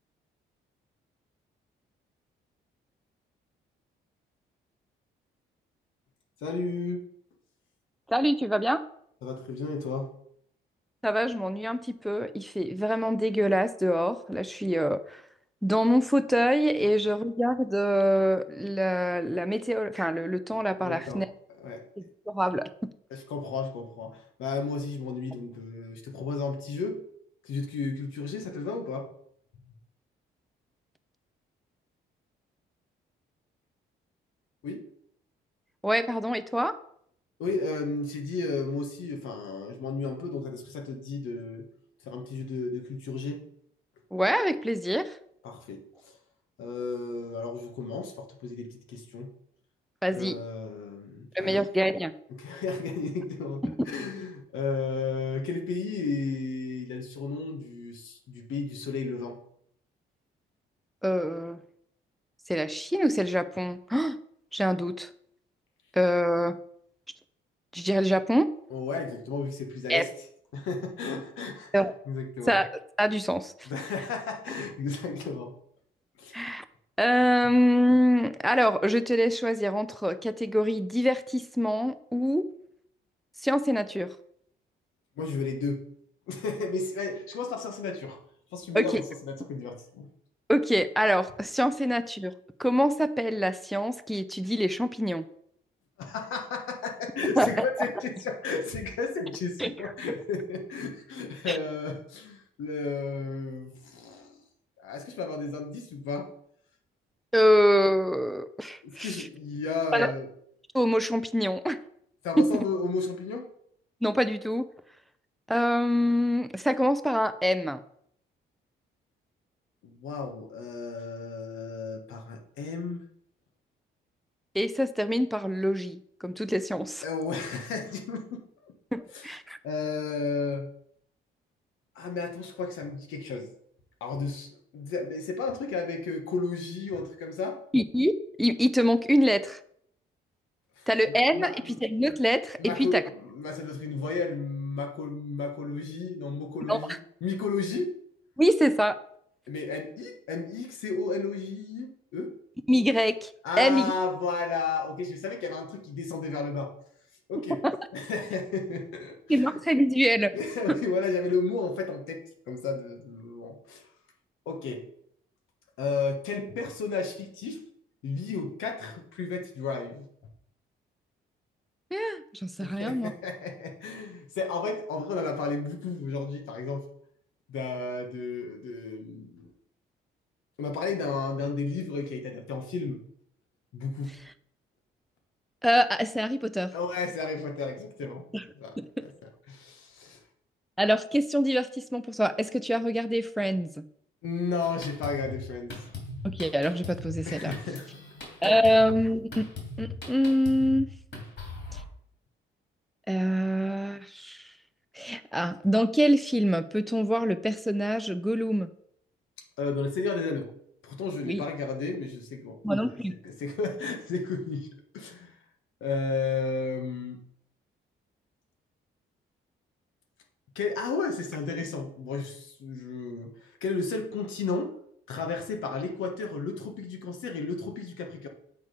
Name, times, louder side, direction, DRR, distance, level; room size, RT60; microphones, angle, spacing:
voice 1, 6.4-7.0 9.2-10.1 20.8-21.2 21.6-21.8 23.1-27.0 27.4-29.1 34.6-34.8 37.4-41.6 42.0-43.4 45.4-46.2 46.6-49.3 50.1-51.7 52.3-59.4 68.7-70.1 70.5-71.7 72.1-72.6 73.7-75.5 76.2-76.3 85.2-85.8 86.3-88.2 88.5-90.1 96.0-104.4 104.8-106.3 108.8-110.3 112.2-113.5 119.8-123.0 127.0-128.7 129.1-129.3 129.6-130.7 131.9-133.5 134.0-137.6 140.8-141.7 142.6-147.9 149.5-152.3 153.4-156.7 157.3-157.6 157.9-159.6 160.3-162.2 162.5-163.8 164.5-164.8 165.8-167.6 168.0-170.1 172.6-176.9 177.5-179.5 180.6-183.0 183.7-184.1 186.7-188.2 188.5-188.7 189.0-190.2 194.2-195.8 197.2-197.9 209.6-210.5 210.8-212.6 213.2-214.7 214.9-215.4 215.8-217.2 220.5-224.7 225.1-228.3, left 4 dB, 90° left, 3 dB, 1.3 m, -33 dB
voice 2, 8.1-8.8 11.0-15.2 15.6-21.3 22.0-22.9 35.8-36.7 44.1-45.2 50.0-50.4 51.3-52.1 53.6-53.7 61.0-61.6 62.5-64.2 64.5-65.1 66.0-66.6 67.7-68.5 69.9-70.1 71.7-71.9 72.5-72.7 73.0-73.5 76.3-76.6 77.0-82.5 83.4-84.1 88.7-89.0 90.5-92.3 92.6-95.2 97.4-97.9 99.6-99.7 101.5-101.6 107.3-109.2 109.9-110.1 110.7-111.8 112.4-112.6 114.0-114.7 115.5-117.8 124.5-127.0 128.9-129.6 137.7-139.6 140.9-143.0 146.7-146.8 148.4-149.0 152.7-153.3 153.6-153.9 157.5-157.8 159.3-160.3 171.9-173.1 185.6-186.7 188.3-188.4 188.8-188.9 190.8-193.7 196.2-197.5 198.4-199.5 199.8-200.9 201.7-201.8 203.1-204.4 204.9-208.7 211.3-211.4 212.6-213.1, equal, ahead, 10 dB, 0.5 m, -25 dB
Drum kit, 194.6-201.8, left 3 dB, 60° left, 2.8 m, -40 dB
7.3 x 4.2 x 4.9 m, 0.67 s
cardioid pair, 90°, 20 cm